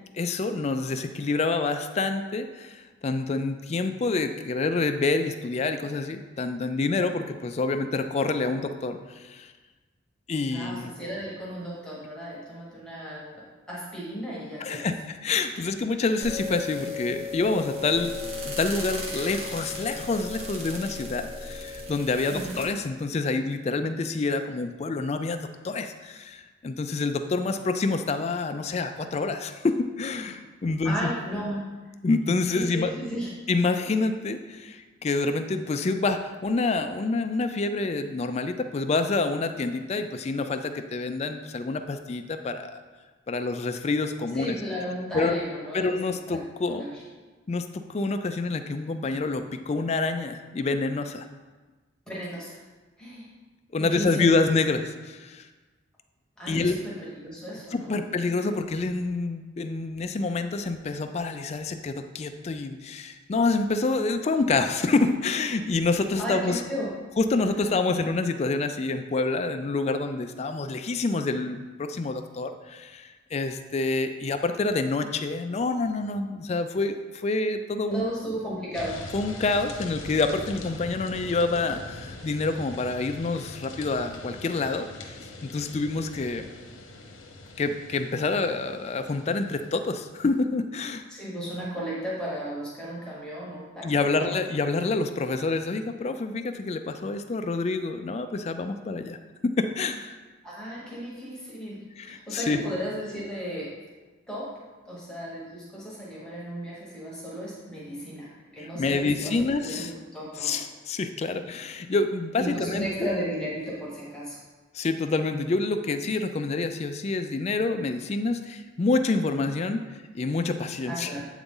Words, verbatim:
Eso nos desequilibraba bastante, tanto en tiempo de querer ver y estudiar y cosas así, tanto en dinero, porque, pues, obviamente, córrele a un doctor. Ah, o sea, Y sí era de ir con un doctor, no era de tómate una aspirina y ya te ves. pues, es que muchas veces sí fue así, porque íbamos a tal tal lugar lejos, lejos, lejos de una ciudad donde había Ujú. doctores, entonces ahí literalmente sí era como un pueblo, no había doctores. Entonces el doctor más próximo estaba, no sé, a cuatro horas. Entonces Ay, no. Sí, entonces qué ima difícil. imagínate que de repente, pues sí, va, una una una fiebre normalita, pues vas a una tiendita y, pues sí, no falta que te vendan, pues, alguna pastillita para para los resfríos Sí, comunes. claro, un Pero Tylenol, ¿no? pero Algo así nos para curar. tocó nos tocó una ocasión en la que un compañero lo picó una araña, y venenosa, Venenosa. una de esas Entonces viudas negras. ay, Y no, él superpeligroso eso, ¿no? súper peligroso porque él en en ese momento se empezó a paralizar y se quedó quieto y no, se empezó, eh, fue un caos. Y nosotros Ay, qué estábamos feo. justo nosotros estábamos en una situación así en Puebla, en un lugar donde estábamos lejísimos del próximo doctor, este, y aparte era de noche. No, no, no, no, o sea, fue fue todo Todo un estuvo complicado. fue un caos en el que aparte mi compañero no llevaba dinero como para irnos rápido a cualquier lado, entonces tuvimos que que que empezar a a juntar entre todos. Sí, pues una colecta para buscar un camión, un Y taxi o hablarle algo. y hablarle a los profesores: "Oiga, profe, fíjate que le pasó esto a Rodrigo". "No, pues, ah, vamos para allá". Ah, qué difícil. O sea, que Sí. podrías decir de top, o sea, de tus cosas a llevar en un viaje si vas solo es medicina, que no sea que si vas a acudir a un Medicinas, doctor, ¿no? sí, claro. Yo Y pues un extra básicamente de dinerito por si acaso. sí, totalmente. Yo lo que sí recomendaría sí o sí es dinero, medicinas, mucha información y mucha Ah, paciencia. claro.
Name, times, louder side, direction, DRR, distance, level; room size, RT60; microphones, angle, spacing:
voice 1, 0.2-9.5 10.3-10.9 14.6-18.2 18.4-31.0 32.0-32.9 33.5-42.8 43.3-44.6 45.1-45.4 45.7-46.8 47.5-51.3 53.7-55.5 56.5-56.8 57.7-66.6 67.2-78.0 79.1-86.5 87.6-91.0 93.8-99.2 99.4-100.2 102.0-102.6 108.6-109.9 110.4-113.1 114.7-119.8 120.1-121.1, left 3 dB, 35° left, 8 dB, 0.3 m, -27 dB
voice 2, 10.5-14.9 22.3-22.6 30.8-31.6 32.5-33.3 44.3-46.0 46.3-46.4 46.7-47.0 52.1-52.6 53.0-53.3 53.8-54.4 56.4-58.0 66.2-66.9 67.4-67.7 77.9-79.0 91.1-94.3 100.4-101.8 102.1-103.7 104.3-104.5 104.8-110.6 112.4-114.4 120.8-121.3, equal, 5° left, -7 dB, 1.3 m, -34 dB
sound 1, 16.2-22.6, left 2 dB, 30° right, 1.0 m, -35 dB
sound 2, 78.7-90.2, left 2 dB, 85° left, 0.9 m, -42 dB
8.2 x 3.9 x 3.7 m, 1.3 s
head